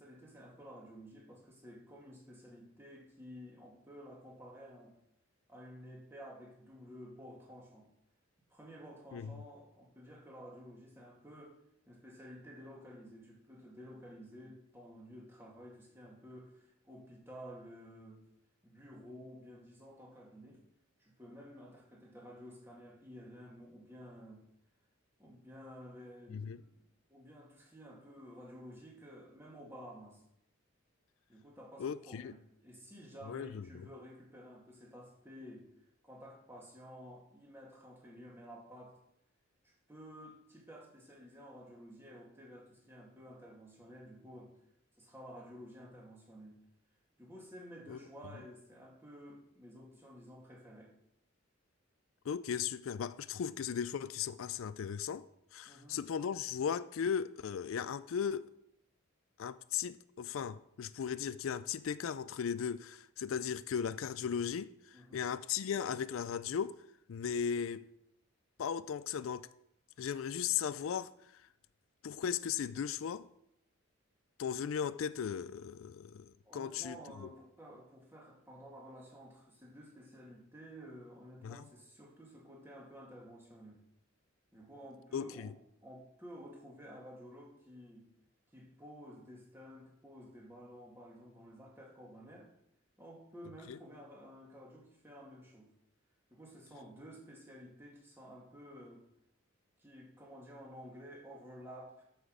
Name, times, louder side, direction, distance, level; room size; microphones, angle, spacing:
voice 1, 0.0-4.9 5.5-7.9 8.5-11.6 11.9-18.2 18.6-20.6 21.0-24.4 25.2-26.8 27.1-30.2 31.3-32.4 32.6-35.7 36.0-39.0 39.6-44.5 45.0-46.6 47.2-50.9 55.6-56.0 64.9-65.2 76.4-83.8 84.5-85.5 85.8-88.0 88.5-92.5 93.0-95.7 96.3-99.0 99.8-102.0, equal, 10° right, 2.4 m, -52 dB
voice 2, 9.1-9.4 26.3-26.6 31.8-32.3 33.3-33.9 47.9-48.0 52.2-55.3 55.5-58.5 59.4-66.8 67.1-67.9 68.6-69.5 70.0-71.4 72.0-73.3 74.4-77.3 81.4-81.7 85.1-85.5 93.7-93.8, left 7 dB, 75° left, 0.4 m, -37 dB
13.0 x 6.2 x 4.9 m
head